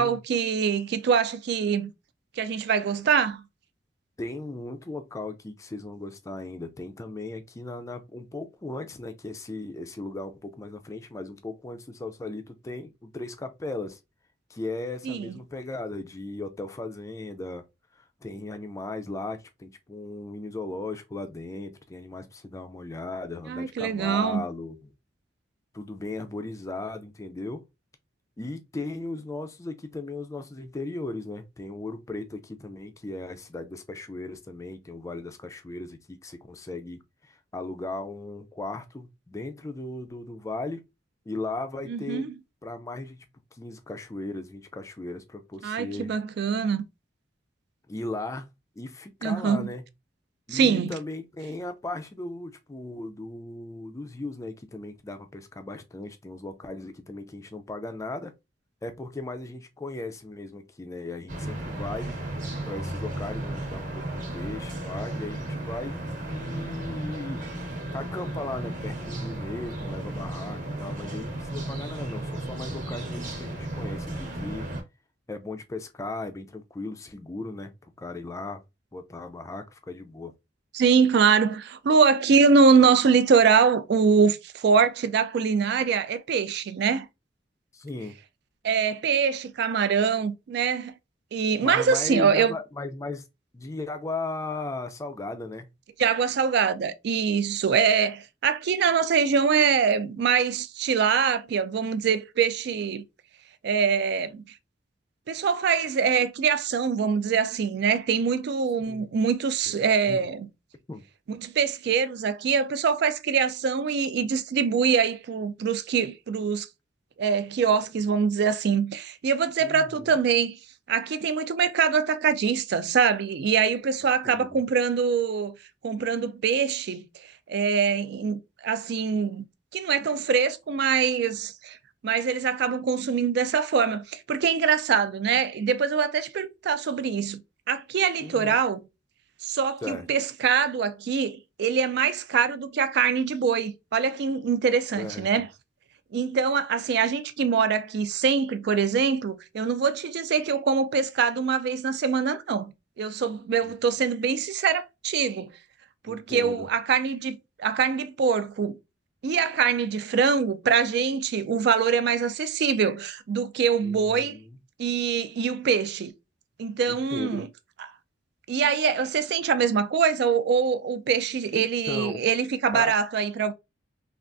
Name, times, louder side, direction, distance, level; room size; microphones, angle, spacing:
voice 1, 0.0-1.9 2.4-3.4 15.0-15.4 23.5-24.4 41.9-42.3 45.6-46.8 49.2-49.7 50.5-50.9 80.7-87.1 88.6-90.9 91.3-92.5 96.0-103.0 103.6-104.4 105.3-110.5 111.4-116.7 117.2-120.6 120.9-125.5 125.8-127.1 127.5-129.4 129.7-131.8 132.0-137.4 137.7-138.8 139.4-145.5 146.1-155.5 156.1-158.8 159.2-164.4 164.8-166.1 166.6-167.5 168.5-173.5, right 6 dB, 60° right, 0.3 m, -24 dB
voice 2, 4.2-14.0 14.5-17.6 18.0-24.9 25.7-27.6 28.4-40.8 41.3-42.3 42.6-43.3 43.5-46.1 47.9-48.5 48.8-49.8 50.5-58.3 58.8-62.1 62.6-67.4 67.9-74.7 75.3-77.7 78.0-78.6 78.9-80.3 87.7-88.2 91.6-93.3 93.5-95.7 108.8-109.1 110.1-110.3 110.9-111.0 119.6-120.1 124.2-124.6 138.2-138.6 139.8-140.1 145.0-145.3 153.6-153.7 156.0-156.7 163.8-164.6 166.9-167.5 171.5-172.2 172.7-172.9, left 2 dB, 15° left, 0.3 m, -37 dB
sound 1, 61.3-74.8, right 1 dB, 45° right, 1.0 m, -34 dB
3.4 x 2.3 x 2.5 m
head